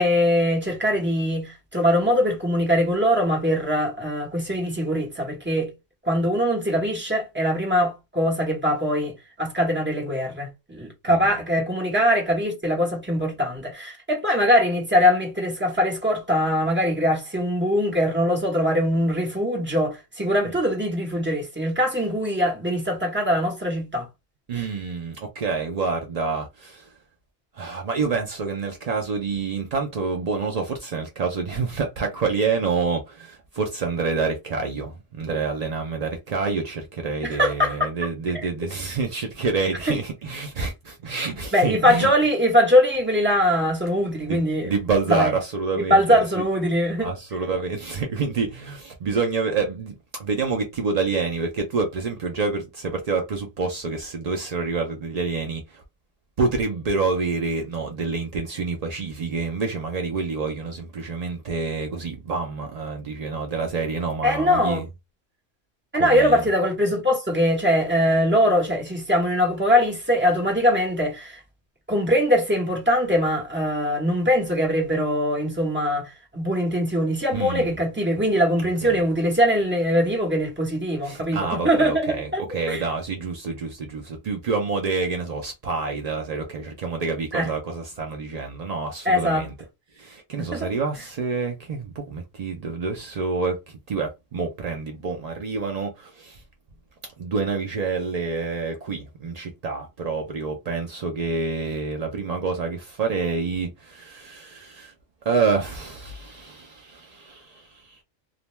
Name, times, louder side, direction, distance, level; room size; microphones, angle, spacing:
voice 1, 0.0-5.7 6.0-24.1 24.5-24.7 37.2-37.8 38.3-38.5 41.5-44.8 45.1-45.3 45.9-47.1 64.2-64.8 65.9-71.4 71.9-82.8 87.3-87.5 89.0-89.5 90.4-90.7, equal, 10° right, 0.9 m, -22 dB
voice 2, 24.5-26.9 27.6-42.1 44.3-46.4 47.0-49.9 50.2-55.8 56.4-64.9 65.9-66.5 77.3-77.7 78.8-79.0 81.0-89.5 90.0-93.6 93.9-96.4 97.2-104.9 105.3-108.0, right 4 dB, 75° right, 0.3 m, -27 dB
2.5 x 2.1 x 3.0 m
omnidirectional pair, 1.3 m